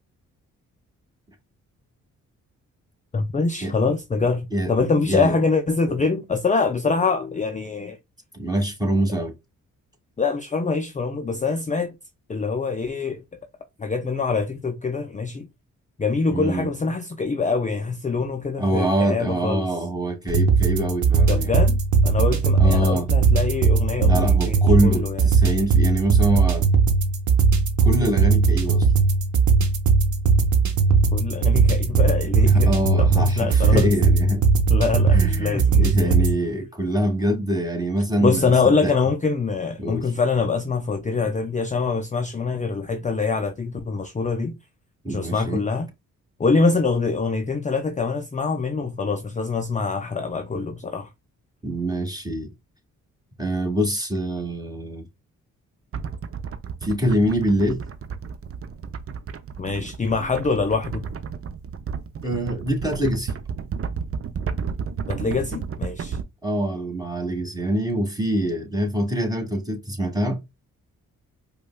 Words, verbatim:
طب ماشي خلاص نجرب. طب يا انت مفيش اي يا حاجه نزلت غيره؟ اصل انا بصراحه يعني، مالكش في راموس قوي. لا مش حرام اعيش في العمر، بس انا سمعت اللي هو ايه، حاجات منه على تيك توك كده ماشي، جميل وكل حاجه، بس انا حاسه كئيب قوي يعني، حاسس لونه كده هو في اه كآبه اه خالص. هو كئيب كئيب قوي ده فعلا يعني. بجد انا قلت، يعني انا قلت اه هتلاقي اغنيه لا لا، هو اغنيتين مش كله كله يعني. تسعين في يعني، مثلا هو كل الاغاني كئيبه اصلا. كل الاغاني كئيبه ليه كده؟ اه طب لا حرفيا خلاص. يعني. لا لا مش لازم مش لازم. يعني كلها بجد يعني، بص مثلا انا اقول لك، انا صدق. ممكن قول. ممكن فعلا ابقى اسمع فواتير الاعداد دي، عشان ما بسمعش منها غير الحته اللي هي على تيك توك المشهوره دي، مش بسمعها ماشي. كلها. وقول لي مثلا أغني- اغنيتين ثلاثه كمان اسمعهم منه وخلاص، مش لازم اسمع احرق بقى كله بصراحه. ماشي. آه بص، آه في كلميني بالليل. ماشي، دي مع حد ولا لوحده؟ آه دي بتاعت ليجاسي. بتاعت ليجاسي ماشي. اه مع ليجاسي يعني. وفي اللي هي فواتير يا تامر، انت قلت لي انت سمعتها.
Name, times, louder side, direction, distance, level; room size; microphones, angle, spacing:
voice 1, 3.1-8.0 10.2-12.0 12.3-13.2 13.8-15.5 16.0-19.7 21.2-21.8 22.0-25.2 31.1-33.9 34.7-36.1 38.2-44.6 45.1-45.9 46.4-51.1 59.6-61.0 65.1-66.2, left 4 dB, 20° left, 0.5 m, -24 dB
voice 2, 8.4-9.3 16.3-16.7 18.6-21.6 22.6-23.1 24.0-26.6 27.8-28.9 32.5-34.5 35.1-38.9 39.8-40.0 45.0-45.6 51.6-52.5 53.4-55.1 56.8-57.8 62.2-63.3 66.4-70.4, right 1 dB, 10° right, 1.7 m, -24 dB
sound 1, 20.3-36.3, right 5 dB, 60° right, 1.0 m, -19 dB
sound 2, 55.9-66.2, right 6 dB, 45° right, 0.6 m, -32 dB
4.9 x 2.4 x 2.2 m
supercardioid pair, 55°, 33 cm